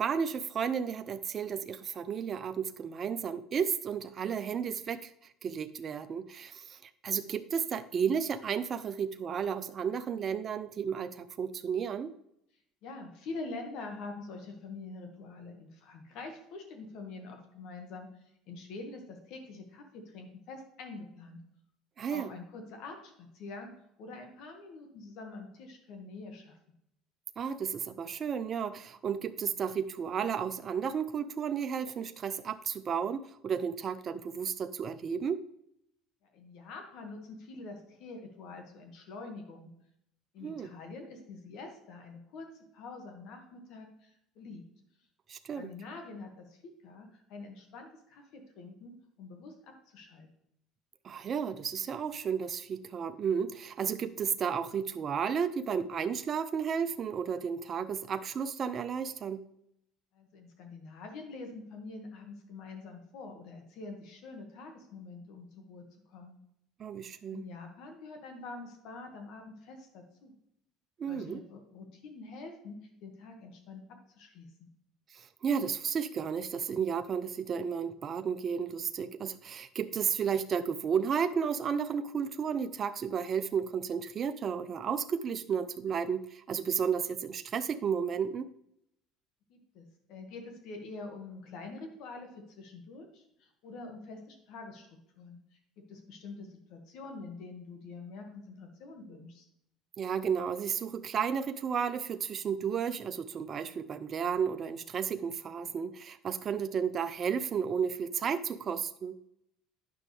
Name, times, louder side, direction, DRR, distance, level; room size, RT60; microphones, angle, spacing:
voice 1, 0.0-5.1 5.4-12.1 22.0-22.3 27.4-35.4 40.4-40.7 45.3-45.7 51.0-59.4 66.8-67.4 71.0-71.4 75.1-88.5 100.0-109.2, right 7 dB, 40° right, 10 dB, 0.4 m, -33 dB
voice 2, 12.8-18.1 18.5-21.4 22.1-23.7 24.0-26.6 36.3-39.7 40.3-42.5 42.7-44.6 45.5-50.3 60.1-66.4 67.3-70.3 71.1-74.5 89.5-92.3 92.6-94.9 95.2-95.4 95.8-99.4, left 3 dB, 65° left, 4 dB, 1.8 m, -46 dB
9.2 x 6.0 x 3.3 m, 0.76 s
supercardioid pair, 95°, 0 cm